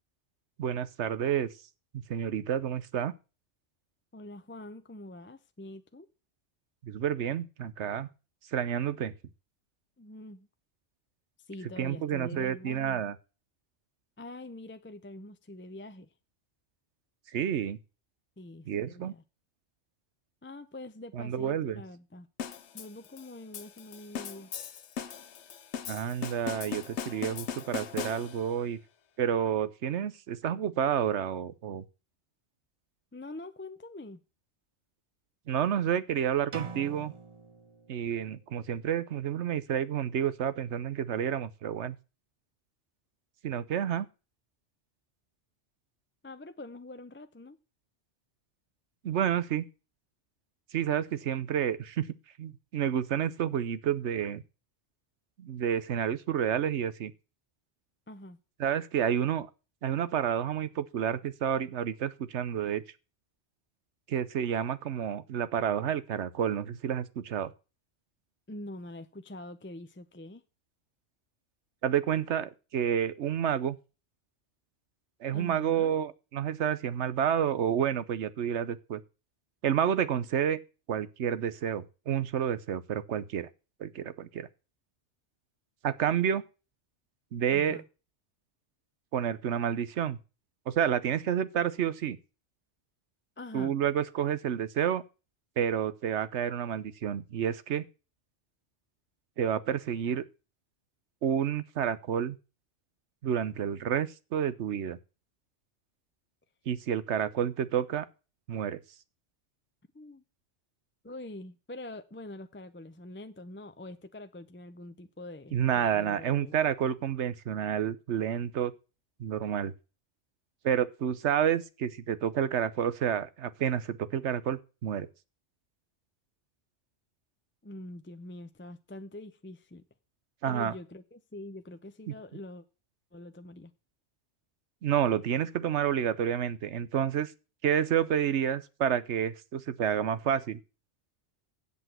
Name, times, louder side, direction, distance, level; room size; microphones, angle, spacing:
voice 1, 0.6-1.5 2.1-3.1 6.8-8.1 8.5-9.1 11.8-13.2 17.3-17.8 18.7-19.1 21.1-21.8 25.9-28.8 29.2-31.8 35.5-37.1 37.9-42.0 43.4-44.1 49.0-49.7 50.7-52.1 52.4-54.4 55.4-57.1 58.6-59.5 59.8-62.8 64.1-67.5 71.8-73.8 75.2-79.0 79.6-80.6 80.9-83.5 83.8-84.5 85.8-86.4 87.3-87.8 89.1-90.2 90.7-92.2 93.5-95.0 95.6-97.9 99.4-100.2 101.2-102.4 103.2-105.0 106.7-108.0 108.5-108.8 115.5-118.7 119.2-119.7 120.6-125.1 130.4-130.7 132.1-132.2 134.8-137.3 137.6-140.6, right 9 dB, 80° right, 1.1 m, -29 dB
voice 2, 4.1-6.1 10.0-10.5 11.5-13.0 14.2-16.1 18.4-19.2 20.4-22.3 22.7-24.5 33.1-34.2 46.2-47.6 58.1-58.4 68.5-70.4 75.3-75.9 87.5-87.8 93.4-93.7 109.9-110.2 111.0-116.5 127.6-129.8 130.5-132.6 133.1-133.7, left 1 dB, 15° left, 0.4 m, -45 dB
sound 1, 22.4-28.6, left 7 dB, 80° left, 1.1 m, -39 dB
sound 2, 36.5-38.4, right 5 dB, 35° right, 0.6 m, -44 dB
8.1 x 6.9 x 7.7 m
omnidirectional pair, 1.2 m